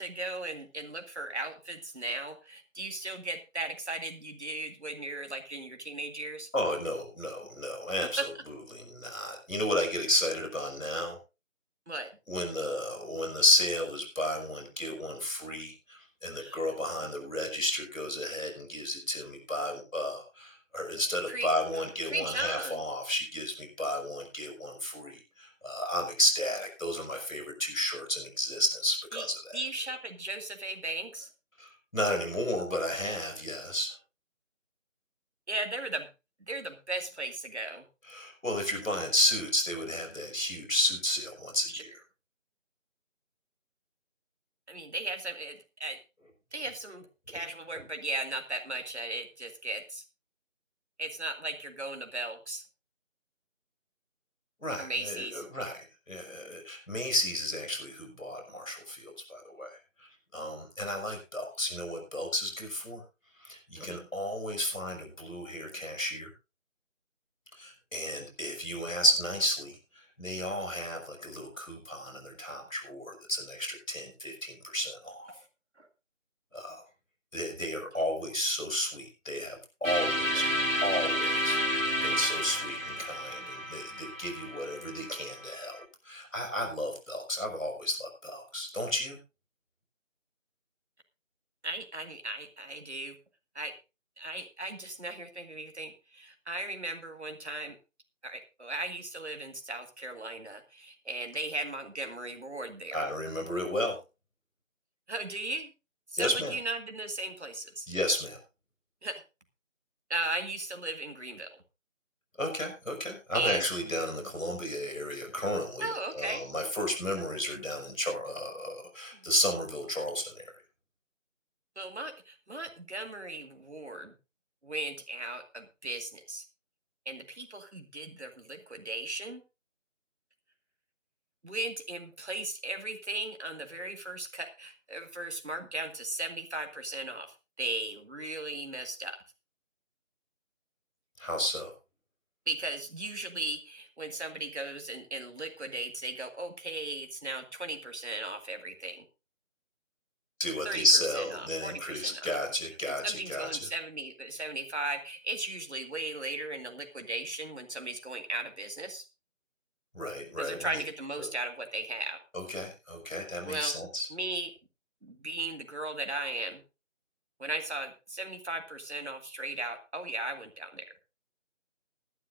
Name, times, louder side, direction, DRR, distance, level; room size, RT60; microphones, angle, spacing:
voice 1, 0.0-6.5 8.2-8.3 11.9-12.1 16.4-16.6 21.3-21.5 21.7-22.8 29.1-29.3 29.5-31.3 35.5-36.1 36.5-37.9 41.7-41.8 44.7-46.0 46.5-50.0 51.0-52.7 54.8-55.5 63.8-64.1 75.3-75.5 75.8-75.9 80.3-80.6 91.6-93.2 93.6-93.8 94.2-97.8 98.2-103.0 105.1-105.7 106.1-107.9 109.0-109.2 110.1-111.6 113.3-113.6 115.8-116.4 119.1-119.3 121.8-124.1 124.6-126.4 127.1-129.4 131.4-139.2 142.5-149.0 150.6-150.8 151.2-152.3 153.0-159.1 160.4-162.2 163.5-163.7 164.1-164.5 165.0-166.6 167.4-170.9, right 2 dB, 60° right, 5 dB, 2.0 m, -37 dB
voice 2, 6.5-8.2 8.7-11.2 12.3-29.6 31.6-33.9 38.1-41.8 54.6-63.0 63.4-66.3 67.6-75.3 76.5-76.8 77.3-80.5 80.8-81.6 82.0-89.2 102.9-103.9 106.2-106.5 107.9-108.4 112.4-115.9 116.1-120.5 141.2-141.7 150.4-153.5 159.9-160.8 161.2-161.3 162.3-164.1, left 1 dB, 90° left, 3 dB, 5.8 m, -32 dB
sound 1, 79.8-85.8, equal, 90° right, 2.6 m, -31 dB
21.0 x 11.5 x 2.6 m, 0.29 s
figure-of-eight pair, 175°, 38 cm